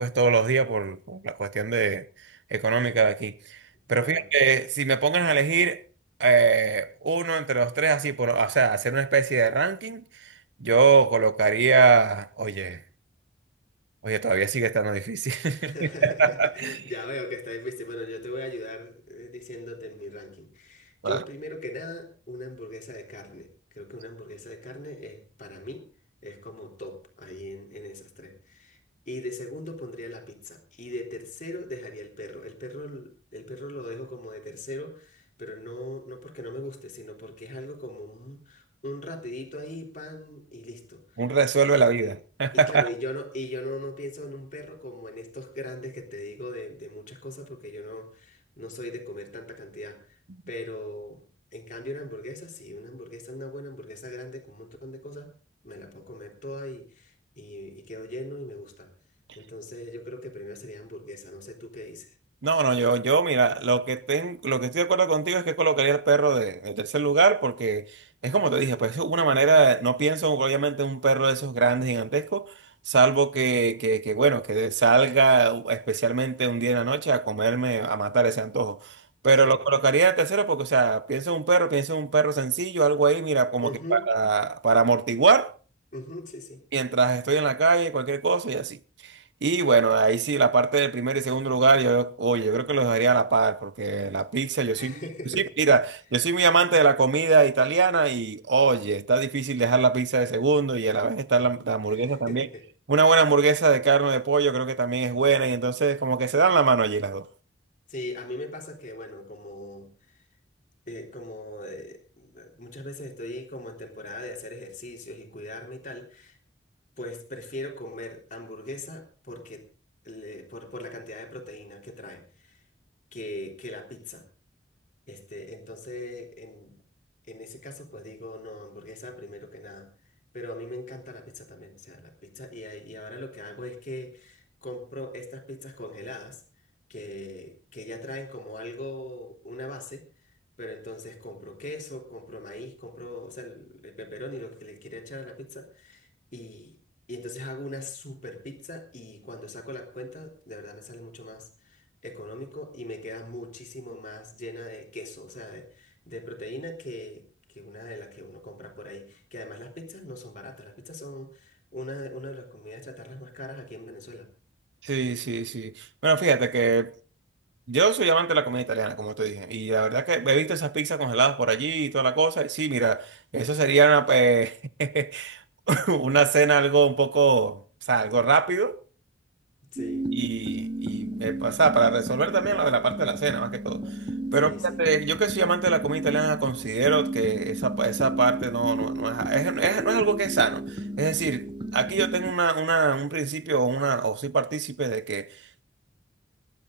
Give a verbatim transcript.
pues todos los días por, por la cuestión de, económica de aquí. Pero fíjate, si me pongan a elegir eh, uno entre los tres, así, por, o sea, hacer una especie de ranking, yo colocaría, oye, oye, todavía sigue estando difícil. Ya veo que está difícil. Bueno, yo te voy a ayudar eh, diciéndote mi ranking. Yo, Ah, primero que nada, una hamburguesa de carne. Creo que una hamburguesa de carne es, para mí, es como top ahí en, en esas tres. Y de segundo pondría la pizza. Y de tercero dejaría el perro. El perro, el perro lo dejo como de tercero, pero no, no porque no me guste, sino porque es algo como un, un rapidito ahí, pan y listo. un resuelve la vida. Y claro, y yo no, y yo no, no pienso en un perro como en estos grandes que te digo de, de muchas cosas porque yo no, no soy de comer tanta cantidad. Pero en cambio una hamburguesa, sí, una hamburguesa, una buena hamburguesa grande con un montón de cosas, me la puedo comer toda y, y, y quedo lleno y me gusta. Entonces yo creo que primero sería hamburguesa, no sé tú qué dices. No, no, yo, yo, mira, lo que ten- lo que estoy de acuerdo contigo es que colocaría el perro de, en tercer lugar, porque es como te dije, pues es una manera, no pienso obviamente en un perro de esos grandes, gigantescos, salvo que, que, que, bueno, que salga especialmente un día en la noche a comerme, a matar ese antojo. Pero lo colocaría en tercero porque, o sea, pienso en un perro, pienso en un perro sencillo, algo ahí, mira, como que Ujú, para, para amortiguar ujú, sí, sí. mientras estoy en la calle, cualquier cosa y así. Y bueno, ahí sí, la parte del primer y segundo lugar, yo, oye, yo creo que los dejaría a la par, porque la pizza, yo soy, yo soy- mira, yo soy muy amante de la comida italiana y, oye, está difícil dejar la pizza de segundo y a la vez está la, la hamburguesa también. Una buena hamburguesa de carne o de pollo creo que también es buena y entonces como que se dan la mano allí las dos. Sí, a mí me pasa que, bueno, como eh, como eh, muchas veces estoy como en temporada de hacer ejercicios y cuidarme y tal, pues prefiero comer hamburguesa porque le- por, por la cantidad de proteína que trae que, que la pizza. Este, entonces, en, en ese caso, pues digo, no, hamburguesa primero que nada. Pero a mí me encanta la pizza también, o sea, la pizza. Y, a- y ahora lo que hago es que compro estas pizzas congeladas que, que ya traen como algo, una base. Pero entonces compro queso, compro maíz, compro, o sea, el, el pepperoni, lo que le quiera echar a la pizza. Y, y entonces hago una super pizza y cuando saco la cuenta, de verdad me sale mucho más económico y me queda muchísimo más llena de queso, o sea, de, de proteína que, que una de las que uno compra por ahí. Que además las pizzas no son baratas, las pizzas son una, de- una de las comidas chatarras más caras aquí en Venezuela. Sí, sí, sí. Bueno, fíjate que yo soy amante de la comida italiana, como te dije, y la verdad que he visto esas pizzas congeladas por allí y toda la cosa, y sí, mira, eso sería una, eh, una cena algo un poco, o sea, algo rápido Sí. y, y eh, o sea, para resolver también lo de la parte de la cena, más que todo. Pero Sí, sí. fíjate, yo que soy amante de la comida italiana, considero que esa, pa- esa parte no, no, no es, es- es- no es algo que es sano. Es decir, aquí yo tengo una, una- un principio o, una, o soy partícipe de que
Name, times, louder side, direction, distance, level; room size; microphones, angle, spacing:
voice 1, 0.0-2.0 2.5-3.3 3.9-5.8 6.2-10.0 10.6-12.8 14.0-16.8 21.0-21.2 41.2-42.1 42.4-42.9 62.4-67.8 68.2-72.5 72.9-78.8 79.2-85.5 86.7-88.8 89.4-94.9 95.3-102.5 102.9-107.3 164.8-165.7 166.0-166.9 167.7-174.5 174.8-175.4 175.7-177.6 177.9-178.8 180.1-183.8 184.3-184.5 184.8-190.6 191.0-191.5 191.7-195.3, right 4 dB, 85° right, 0.8 m, -22 dB
voice 2, 4.0-4.3 15.6-25.9 26.2-28.8 29.1-41.2 41.7-42.1 42.5-50.2 50.5-55.3 55.6-58.9 59.3-62.1 79.4-79.6 83.6-84.1 85.9-86.6 94.7-95.5 101.9-102.6 107.9-110.2 110.9-116.4 117.0-119.6 120.0-122.6 123.1-124.3 125.1-126.8 127.3-129.9 130.3-136.4 136.9-140.0 140.6-146.8 147.1-164.3 179.7-180.1 184.4-184.8, left 1 dB, 45° left, 3.5 m, -40 dB
sound 1, 179.8-192.3, right 1 dB, 25° right, 0.9 m, -33 dB
20.0 x 11.5 x 3.8 m
head